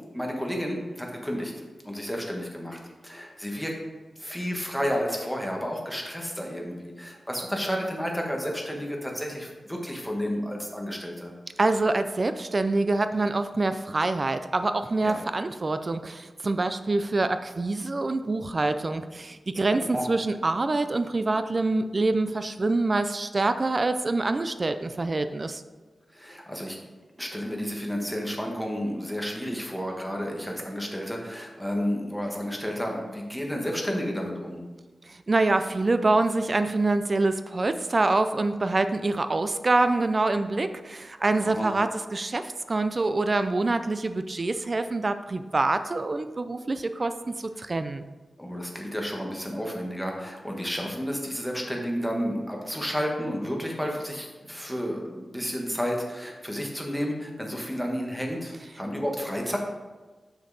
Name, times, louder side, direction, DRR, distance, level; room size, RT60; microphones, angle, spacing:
voice 1, 0.1-1.5 1.8-3.8 4.2-11.3 15.0-15.2 19.7-20.1 26.1-26.8 27.2-34.6 41.4-41.7 48.4-59.6, equal, ahead, 0 dB, 1.3 m, -31 dB
voice 2, 11.6-25.6 35.1-48.0, right 2 dB, 35° right, 10 dB, 0.4 m, -26 dB
7.1 x 6.5 x 4.0 m, 1.3 s
wide cardioid pair, 125°, 0 cm